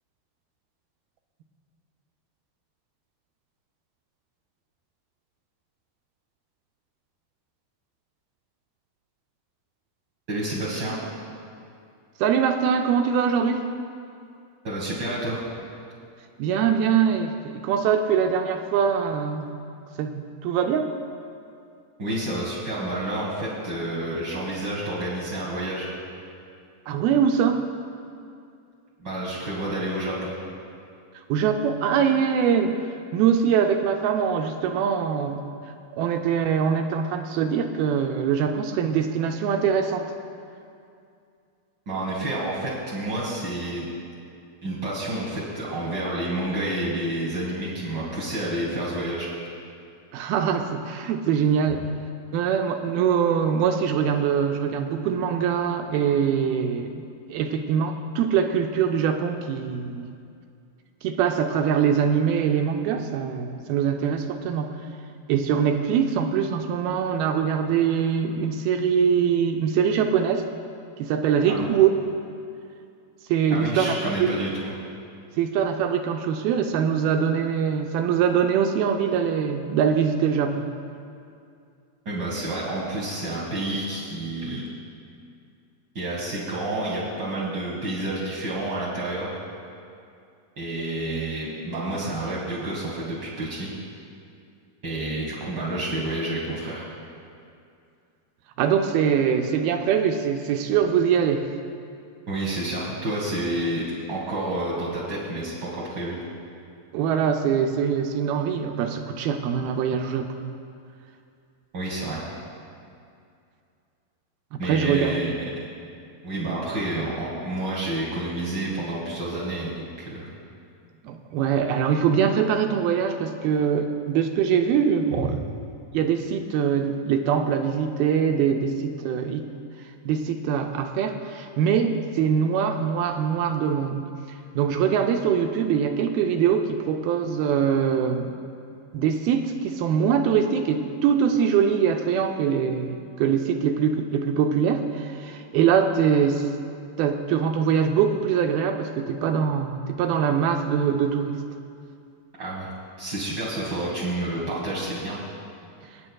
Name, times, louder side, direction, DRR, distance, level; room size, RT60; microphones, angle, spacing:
voice 1, 10.3-11.0 14.6-15.4 22.0-25.9 29.0-30.3 41.8-43.9 44.6-49.3 71.4-71.7 73.5-74.7 82.0-84.7 85.9-89.4 90.6-93.7 94.8-96.8 102.3-106.2 111.7-112.2 114.6-115.3 116.2-120.3 152.4-152.7 153.0-155.2, right 1 dB, 50° right, -6 dB, 1.3 m, -29 dB
voice 2, 12.2-13.7 16.4-19.6 20.0-20.9 26.9-27.7 31.3-32.8 33.1-35.4 35.9-40.1 50.1-51.8 52.3-57.0 57.3-60.1 61.0-64.7 65.3-70.4 71.0-71.9 73.3-74.3 75.4-80.7 98.6-101.5 106.9-110.5 114.5-115.2 121.1-125.4 125.9-129.5 130.1-134.1 134.6-138.4 138.9-146.5 147.0-151.4, right 7 dB, 80° right, 5 dB, 2.3 m, -23 dB
26.0 x 8.8 x 2.3 m, 2.4 s
omnidirectional pair, 4.5 m